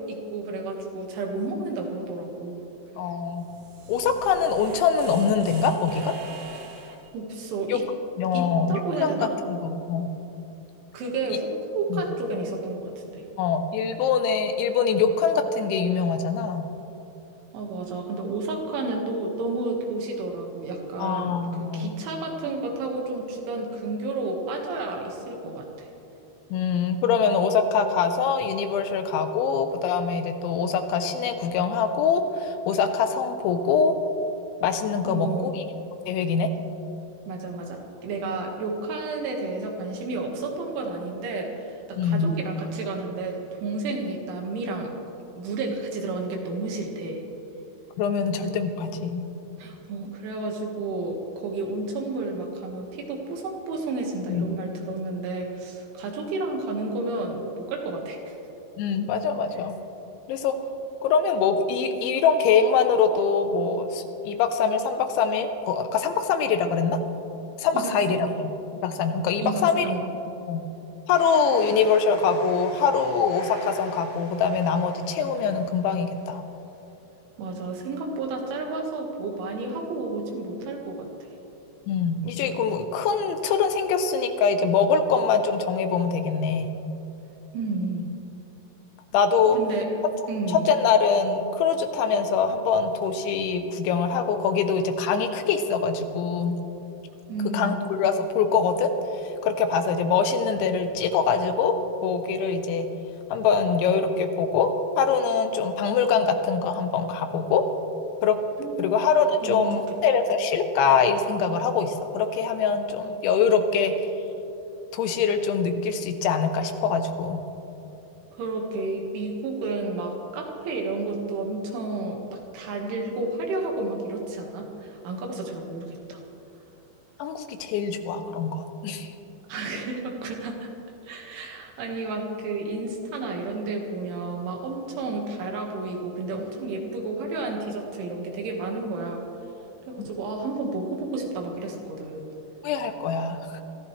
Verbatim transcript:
있고 그래가지고 잘 못 먹는다고 그러더라고. 어. 오사카는 온천은 없는 데인가? 거기가? 없어. 요, 어, 요구장 같은 거. 어. 그게 후쿠오카 쪽에 있었던 것 같은데. 어, 일본에, 일본인 료칸 같은 게 유명하잖아. 아, 맞아. 근데 오사카는 또 너무 도시더라고. 약간 아. 그 기차 같은 거 타고 좀 주변 근교로 빠져야 있을 것 같아. 음, 그러면 오사카 가서 유니버셜 가고, 그 다음에 이제 또 오사카 시내 구경하고, 오사카 성 보고, 맛있는 거 먹고, 이게 계획이네? 맞아, 맞아. 내가 료칸에 대해서 관심이 없었던 건 아닌데, 나 음. 가족이랑 같이 가는데, 동생이 남미랑 물에 같이 들어가는 게 너무 싫대. 그러면 절대 못 가지. 어, 그래가지고 거기 온천물 막 가면 피도 뽀송뽀송해진다 이런 말 들었는데 가족이랑 가는 거면 못 갈 것 같아. 음, 맞아, 맞아. 그래서 그러면 뭐 이, 이런 계획만으로도 뭐 이 박 삼 일, 삼 박 삼 일, 어, 아까 삼 박 삼 일이라 그랬나? 삼 박 사 일이라고. 이 박 삼 일. 그러니까 이 박 삼 일 하루 유니버셜 가고 하루 오사카성 가고 그다음에 나머지 채우면 금방이겠다. 맞아. 생각보다 짧아서 뭐 많이 하고 오진 못할 것 같아. 음, 이제 그럼 큰 틀은 생겼으니까 이제 먹을 것만 좀 정해보면 되겠네. 음. 나도 근데 첫- 음. 첫째 날은 크루즈 타면서 한번 도시 구경을 하고 거기도 이제 강이 크게 있어가지고 그 강 음. 돌려서 볼 거거든. 그렇게 봐서 이제 멋있는 데를 찍어가지고 거기를 이제 한번 여유롭게 보고 하루는 좀 박물관 같은 거 한번 가보고 그러- 그리고 하루는 좀 호텔에서 쉴까 이 생각을 하고 있어. 그렇게 하면 좀 여유롭게 도시를 좀 느낄 수 있지 않을까 싶어가지고. 그렇게 미국은 막 카페 이런 것도 엄청 막 달고 화려하고 막 이렇지 않아? 안 가봐서 잘 모르겠다. 한국이 제일 좋아 그런 거. 그렇구나. 아니 막 그 인스타나 이런 데 보면 막 엄청 달아 보이고 근데 엄청 예쁘고 화려한 디저트 이런 게 되게 많은 거야. 그래가지고 아 한번 먹어보고 싶다 막 이랬었거든. 후회할 거야.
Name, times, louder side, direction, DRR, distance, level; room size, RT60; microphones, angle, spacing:
voice 1, 0.1-2.6 7.1-7.8 8.3-9.3 10.9-11.5 11.7-13.2 17.5-25.9 35.1-35.5 37.3-44.9 45.4-47.2 49.6-58.3 67.7-68.3 69.4-70.0 77.4-81.1 87.5-88.1 89.5-89.9 90.3-90.7 97.3-97.8 108.6-108.9 109.4-109.7 118.4-126.2 129.5-130.7 131.1-139.2 139.9-142.2, right 3 dB, 80° right, 1 dB, 4.2 m, -31 dB
voice 2, 3.0-3.5 3.9-6.1 7.7-7.8 8.2-9.2 9.5-10.1 11.9-12.0 13.4-16.6 21.0-21.9 26.5-33.9 34.6-35.6 36.1-36.5 42.0-42.3 48.0-49.3 54.2-54.5 58.8-59.7 60.3-60.5 61.0-67.0 67.6-68.5 68.8-69.9 70.5-70.6 71.1-76.4 81.9-86.7 89.1-89.6 90.5-96.6 97.5-98.9 99.2-101.7 102.0-102.9 103.3-107.6 108.2-108.4 108.8-113.9 114.9-117.4 127.2-129.1 140.0-140.1 142.6-143.6, left 6 dB, 80° left, 7 dB, 3.2 m, -24 dB
Heat Long, 3.2-7.1, right 3 dB, 60° right, 1.8 m, -44 dB
sound 1, 71.1-76.9, left 2 dB, 55° left, 4.5 m, -48 dB
25.5 x 14.5 x 3.3 m, 3.0 s
omnidirectional pair, 5.4 m